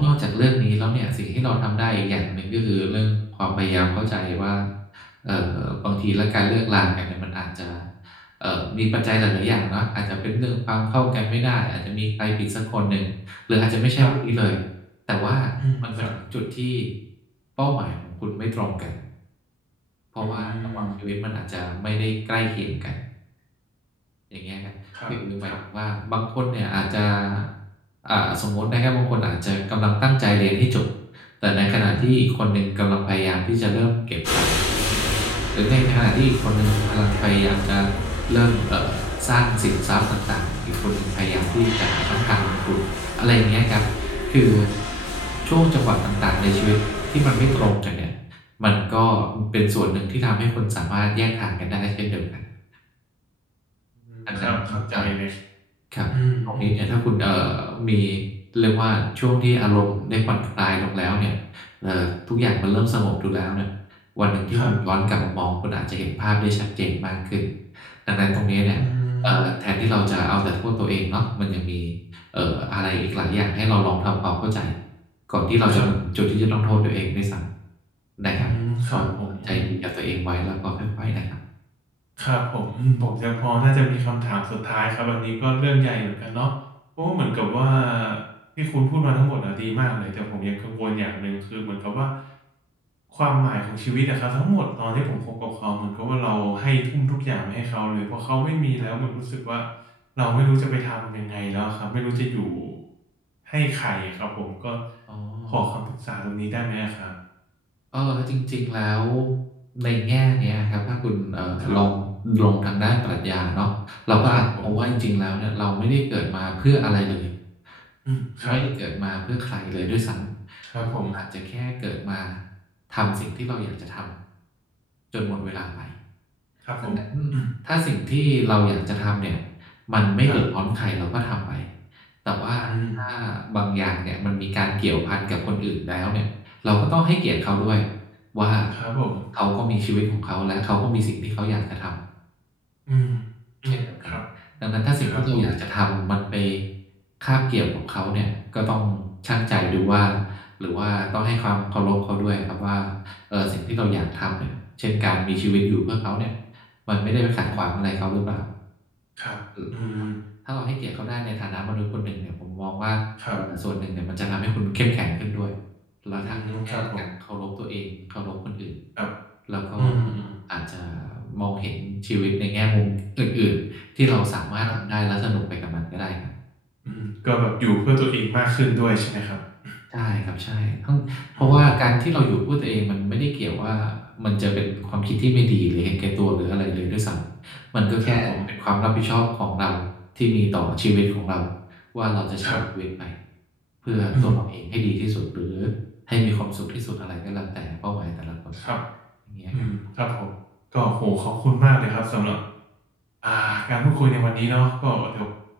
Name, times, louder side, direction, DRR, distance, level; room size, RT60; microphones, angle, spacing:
voice 1, 0.0-4.7 4.9-14.6 15.1-16.9 17.6-18.9 20.1-23.0 24.3-24.7 25.2-27.5 28.0-30.9 31.1-34.6 35.5-37.9 38.3-44.7 45.4-46.8 47.1-48.1 48.6-52.4 54.3-55.1 55.9-56.1 56.5-58.2 58.5-63.7 64.2-68.8 69.2-74.7 75.3-77.5 78.2-78.5 78.9-79.1 79.5-81.2 105.1-105.5 107.9-109.3 109.7-117.3 117.7-117.8 118.4-120.6 120.9-122.4 122.9-124.1 125.1-125.9 126.8-127.3 127.6-131.6 132.3-137.8 138.3-138.7 139.3-142.0 144.0-144.2 144.6-146.6 147.2-154.5 154.8-158.5 159.6-159.7 160.5-163.0 163.4-165.5 166.1-168.7 169.5-169.9 170.5-176.2 179.9-189.8 190.2-191.5 191.9-193.1 193.8-195.7 196.1-198.5 199.3-199.5, equal, ahead, -7 dB, 0.6 m, -22 dB
voice 2, 15.6-16.1 20.2-21.0 24.9-25.1 25.4-25.6 31.9-32.1 54.1-55.4 56.1-56.7 64.5-64.7 68.7-69.5 75.7-75.9 78.4-79.8 82.2-86.5 87.0-88.2 88.6-92.1 93.1-99.7 100.2-102.8 103.5-104.8 105.5-107.1 111.6-111.8 114.2-114.8 118.1-118.6 120.6-121.2 126.6-127.0 127.3-127.5 130.2-130.4 132.5-133.1 138.7-139.3 142.9-143.2 143.6-144.2 144.5-144.6 145.0-145.5 157.5-157.6 159.2-159.4 159.7-160.2 163.2-163.4 166.2-167.1 169.0-169.1 169.8-170.4 174.6-174.7 176.8-179.8 181.3-181.6 188.0-188.5 192.4-192.6 194.1-194.4 198.5-198.8 199.5-200.3 200.7-202.4 203.2-205.2, right 2 dB, 40° right, -2 dB, 0.5 m, -23 dB
sound 1, 34.2-47.7, left 1 dB, 70° left, 0.6 m, -26 dB
2.5 x 2.4 x 2.5 m, 0.73 s
head